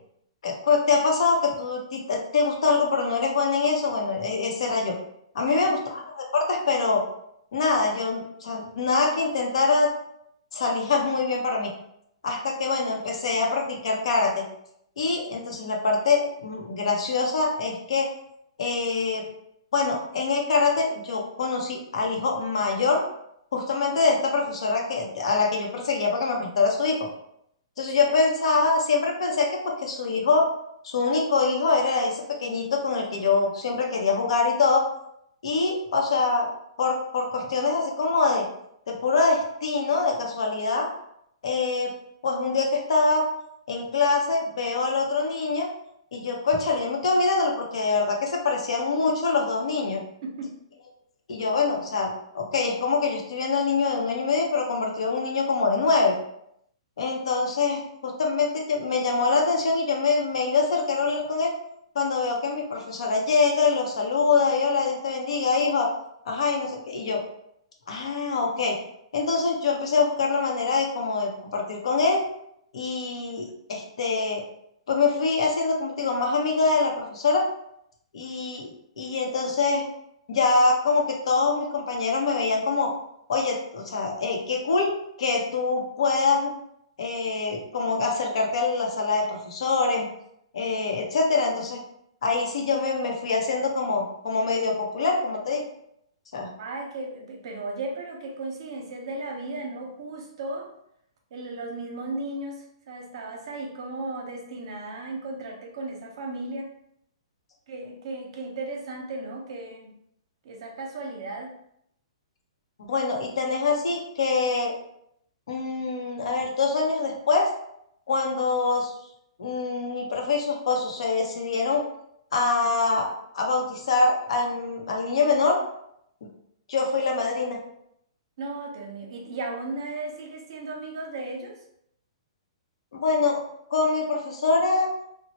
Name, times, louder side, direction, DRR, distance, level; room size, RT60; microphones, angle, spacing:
voice 1, 0.4-4.9 5.3-5.8 6.0-7.0 7.5-9.9 10.5-11.7 12.2-14.5 15.0-18.1 18.6-19.3 19.7-23.0 23.5-27.0 27.8-30.5 30.8-34.8 35.4-36.5 36.8-38.5 38.9-40.9 41.4-41.9 42.2-43.3 43.7-45.7 46.1-50.0 51.3-56.1 57.0-61.5 61.9-65.9 66.2-67.2 67.9-68.8 69.1-72.2 72.7-74.4 74.9-77.4 78.1-79.9 80.3-82.9 83.3-86.5 87.0-90.1 90.5-91.8 92.2-95.7 96.3-96.5 112.8-114.7 115.5-117.5 118.1-118.9 119.4-121.8 122.3-123.1 123.3-125.6 126.7-127.6 132.9-133.4 133.7-134.9, left 4 dB, 75° left, 1 dB, 0.7 m, -24 dB
voice 2, 5.5-5.8 27.9-28.1 50.2-50.6 96.6-100.7 101.3-106.7 107.7-109.9 110.4-111.5 128.4-131.6, right 2 dB, 60° right, 2 dB, 0.7 m, -35 dB
3.0 x 2.1 x 2.8 m, 0.74 s
hypercardioid pair, 145°, 3 cm